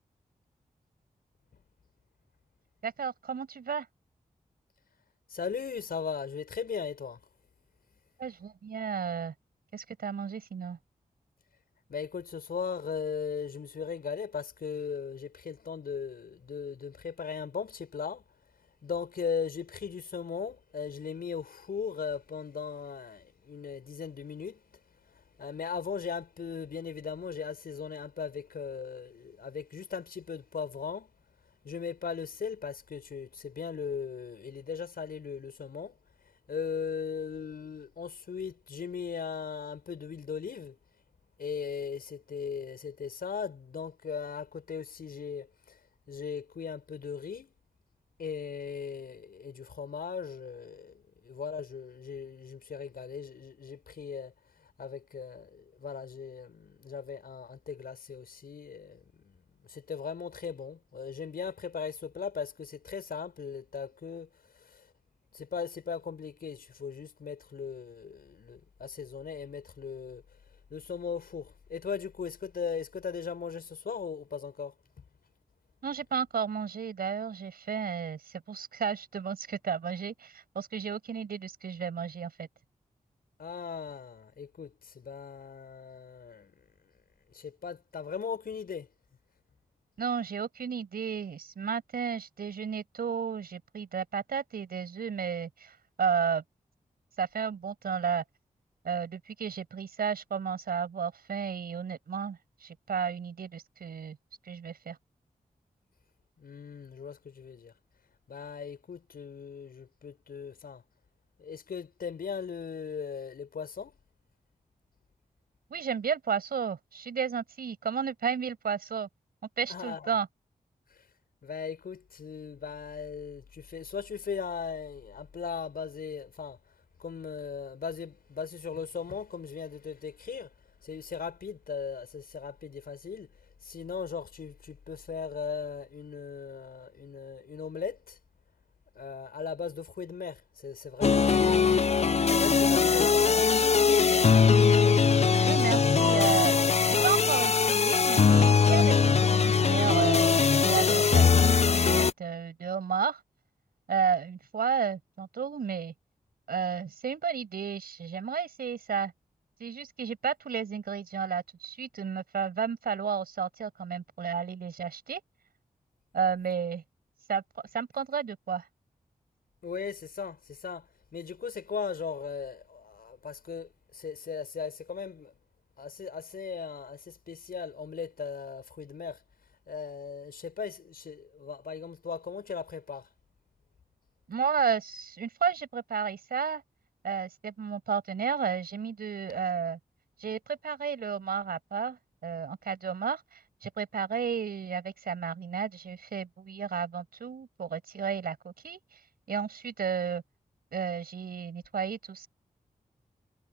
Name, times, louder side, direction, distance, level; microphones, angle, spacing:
voice 1, 2.8-3.9 8.2-9.3 9.7-10.8 75.8-78.2 78.5-82.5 90.0-96.4 97.2-98.2 98.8-104.2 104.5-105.0 115.7-119.1 119.6-120.3 145.4-146.5 146.8-153.2 153.9-155.9 156.5-159.1 159.6-165.2 166.1-166.8 167.3-167.4 167.7-168.7 184.3-186.6 187.0-189.8 190.2-198.8 199.3-200.2 200.7-202.3, right 7 dB, 90° right, 5.8 m, -32 dB
voice 2, 5.3-7.2 11.9-18.2 18.8-31.1 31.6-36.0 36.5-40.8 41.4-47.5 48.2-64.9 65.3-70.2 70.7-74.7 83.4-86.9 87.3-88.9 106.4-107.7 108.3-110.8 111.4-114.0 119.7-120.1 120.9-121.1 121.4-133.3 133.6-138.2 138.9-141.6 142.2-143.5 169.6-175.4 175.8-179.2 179.7-183.1, left 6 dB, 85° left, 6.3 m, -38 dB
sound 1, 141.0-152.1, left 5 dB, 45° left, 0.5 m, -22 dB
cardioid pair, 50°, 15 cm